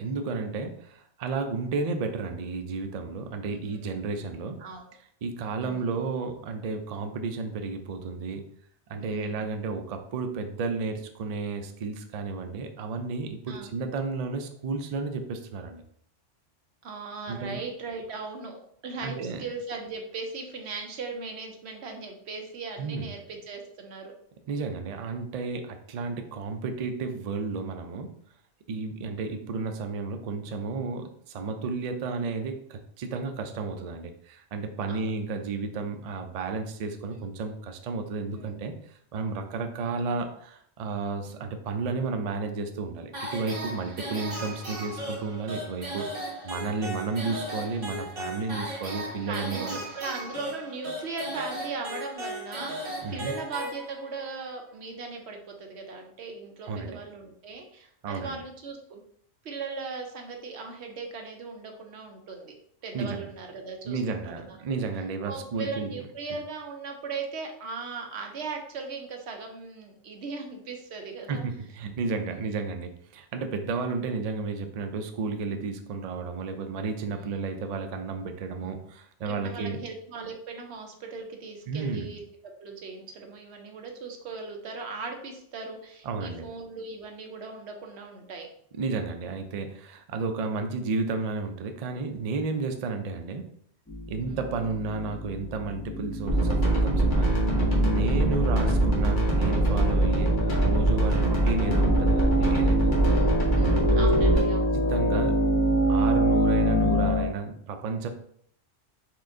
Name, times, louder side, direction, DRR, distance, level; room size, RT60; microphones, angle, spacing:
voice 1, 0.0-4.6 5.2-8.5 8.9-15.8 17.3-17.6 19.0-19.4 22.8-23.1 24.5-28.2 28.7-49.8 53.0-53.3 56.6-57.0 58.0-58.4 62.9-63.3 63.8-66.0 71.3-79.8 81.7-82.1 86.0-86.5 88.8-93.5 94.1-97.3 97.8-103.2 104.0-104.2 104.7-105.4 105.9-108.1, right 4 dB, 80° right, 6 dB, 0.3 m, -32 dB
voice 2, 3.5-4.0 4.6-4.9 5.6-5.9 9.0-9.5 13.5-13.8 16.8-24.1 34.9-35.1 38.3-38.6 40.0-40.2 44.3-44.4 49.3-59.0 59.4-62.5 62.8-64.6 65.2-71.4 72.3-72.5 77.1-77.4 78.6-78.8 79.2-82.2 82.6-88.5 94.3-94.4 98.0-98.3 103.0-103.3 103.5-104.7, right 4 dB, 65° right, 3 dB, 1.0 m, -38 dB
sound 1, 43.1-54.3, right 1 dB, 45° right, 1.4 m, -36 dB
sound 2, 93.9-107.3, equal, 15° left, 0.6 m, -27 dB
sound 3, 96.3-104.4, right 2 dB, 45° left, 1.1 m, -23 dB
4.4 x 2.5 x 3.7 m, 0.66 s
omnidirectional pair, 1.3 m